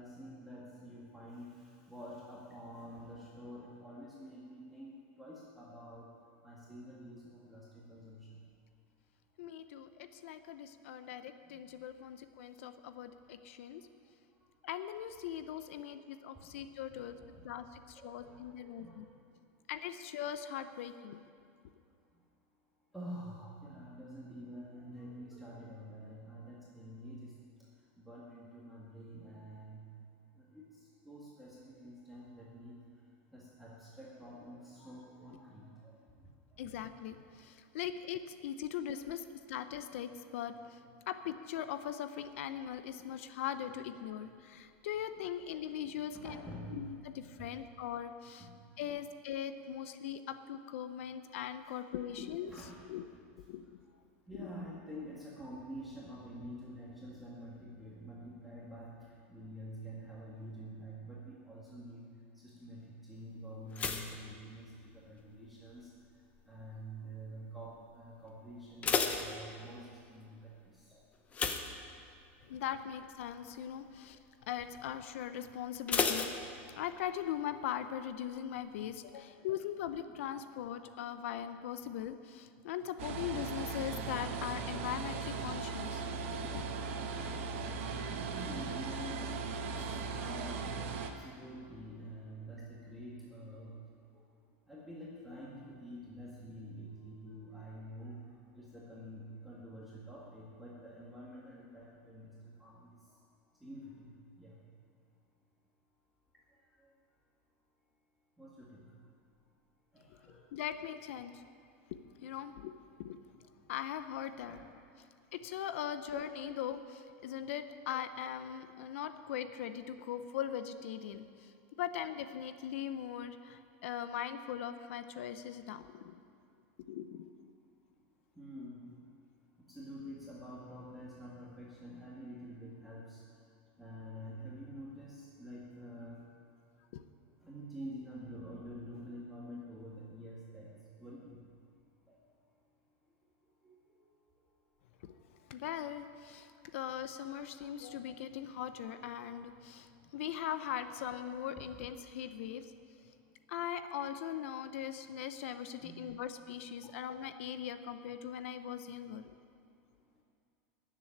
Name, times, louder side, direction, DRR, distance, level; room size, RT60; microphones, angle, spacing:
voice 1, 0.0-4.9 5.2-6.0 6.4-8.4 15.7-15.8 16.4-16.5 17.3-17.4 18.0-19.0 22.9-27.3 28.0-29.8 30.4-30.6 31.0-32.8 33.3-35.9 37.1-37.2 39.0-39.1 43.0-43.1 45.9-46.8 47.4-47.5 48.4-48.5 51.7-51.8 52.5-52.8 54.3-58.9 59.3-62.0 62.3-65.9 66.5-71.0 72.0-72.1 80.1-80.2 88.1-89.3 89.7-89.8 90.1-90.6 91.0-93.8 94.7-98.2 98.5-102.3 102.6-102.9 103.6-104.1 104.4-104.5 106.8-106.9 108.4-108.8 109.9-110.4 114.5-114.6 128.4-128.9 129.7-133.2 133.8-136.2 137.4-140.7 141.0-141.4 142.1-142.2 143.6-143.8 151.5-151.7 155.8-156.1 156.8-156.9, equal, ahead, -7 dB, 1.9 m, -48 dB
voice 2, 9.4-13.8 14.6-17.2 17.4-19.1 19.7-21.2 36.6-40.8 41.1-46.4 46.7-48.5 48.8-52.5 52.9-53.1 53.5-53.8 54.4-54.5 72.4-74.2 74.5-76.4 76.8-86.1 86.3-86.7 110.3-111.4 112.2-112.7 113.0-113.2 113.7-114.6 115.3-121.5 121.8-126.2 126.8-127.5 136.9-137.0 145.0-145.1 145.5-152.7 153.5-159.3, left 10 dB, 70° left, 11 dB, 0.7 m, -40 dB
sound 1, 63.7-65.2 65.5-66.0 66.6-67.0 67.2-67.3 67.7-67.8 68.5-70.0 71.3-72.4 72.8-73.1 73.4-73.5 75.9-77.1 77.3-77.4, left 5 dB, 20° left, 0.9 m, -34 dB
sound 2, 83.0-91.1, right 4 dB, 65° right, 1.4 m, -38 dB
14.0 x 7.5 x 9.9 m, 2.4 s
supercardioid pair, 160°, 7 cm